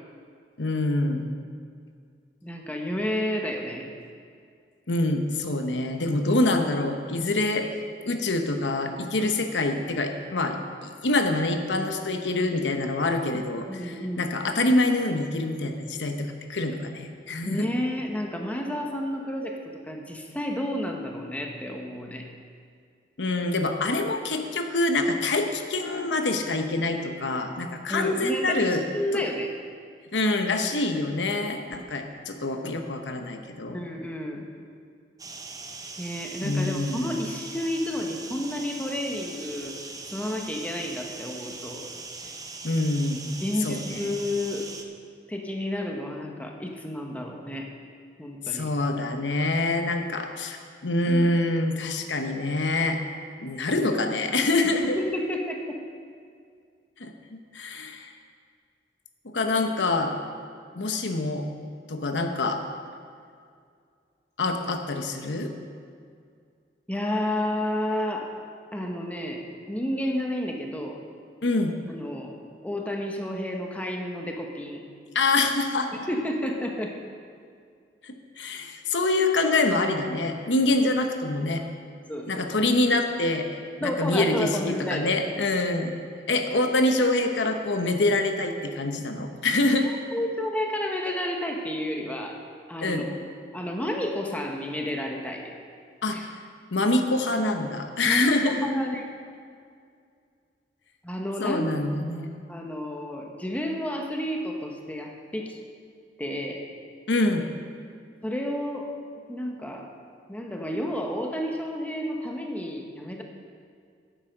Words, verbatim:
うん。なんか夢だよね。うん、そうね。でもどうなんだろう。いずれ宇宙とか行ける世界ってか、まあ、い今でもね、一般の人行けるみたいなのはあるけれど、うんうん。なんか当たり前のように行けるみたいな時代とかって来るのかね。ねえ、なんか前澤さんのプロジェクトとか実際どうなんだろうねって思うね。うん、でもあれも結局、なんか大気圏までしか行けないとか、なんか完うん。ね、全な一ると、瞬だよね。うん、らしいよね。なんかちょっとよくわからないけうんうど。ん。ねえ、うなんかでもその一ん。瞬行くのにそんなにトレーニング積まなきゃいけないんだって思うと、うん、現そうね。実的になるのはなんかいつなんだろうね。本当に。そうだね。なんか、うーん、確かにね。なるのかね。他なんか、もしもとかなんか、あ、あったりする？いやー、あのね、人間じゃないんだけど、うん。あの、大谷翔平の飼い犬のデコピン。ああ、そういう考えもありだね。人間じゃなくともね。そうなんかそうそう。鳥になって、なんそう、か見える景空空飛色とかびたい。ね。うん。え、大谷翔平からこう、めでられたいって感じなの？大谷翔平からめでられたいっていうよりは、あの、うん。あの、マミコさんにめでられたいね。あ、マミコ派なんだ。マミコ派だね。あの、なん、そうなんだね。あの、自分もアスリートとしてやってきて、うん。それを、なんか、なんだ、まあ、要は大谷翔平のためにやめた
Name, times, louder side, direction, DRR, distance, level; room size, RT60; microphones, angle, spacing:
voice 1, 0.6-1.3 4.9-7.7 8.1-17.7 23.2-28.8 29.1-29.2 30.1-33.9 36.4-37.0 42.6-43.4 43.6-44.2 48.5-53.0 53.4-55.0 57.0-58.1 59.2-60.1 60.7-61.4 61.9-62.6 64.4-65.5 71.4-71.8 75.1-76.1 78.0-81.6 82.3-83.5 83.8-85.9 86.3-89.9 92.8-93.1 96.0-96.4 96.7-98.7 101.4-102.4 107.1-107.5, left 2 dB, 75° left, 5 dB, 1.0 m, -25 dB
voice 2, 2.4-3.9 13.7-14.3 17.4-19.6 19.8-22.3 27.9-29.5 33.7-34.5 36.0-39.8 40.1-41.9 43.4-44.7 45.3-47.7 48.2-48.7 54.9-55.8 66.9-68.3 68.7-71.0 71.9-72.3 72.6-74.8 76.1-76.9 81.5-81.6 82.1-82.5 83.8-85.2 90.1-92.4 92.7-93.1 93.5-95.5 96.1-96.2 98.0-99.0 101.0-101.7 102.5-105.6 106.2-106.7 108.2-108.9 109.3-109.9 110.3-113.2, left 1 dB, 10° left, 1 dB, 1.1 m, -31 dB
sound 1, 35.2-44.8, right 3 dB, 20° right, 0.8 m, -40 dB
10.5 x 8.5 x 6.5 m, 2.2 s
head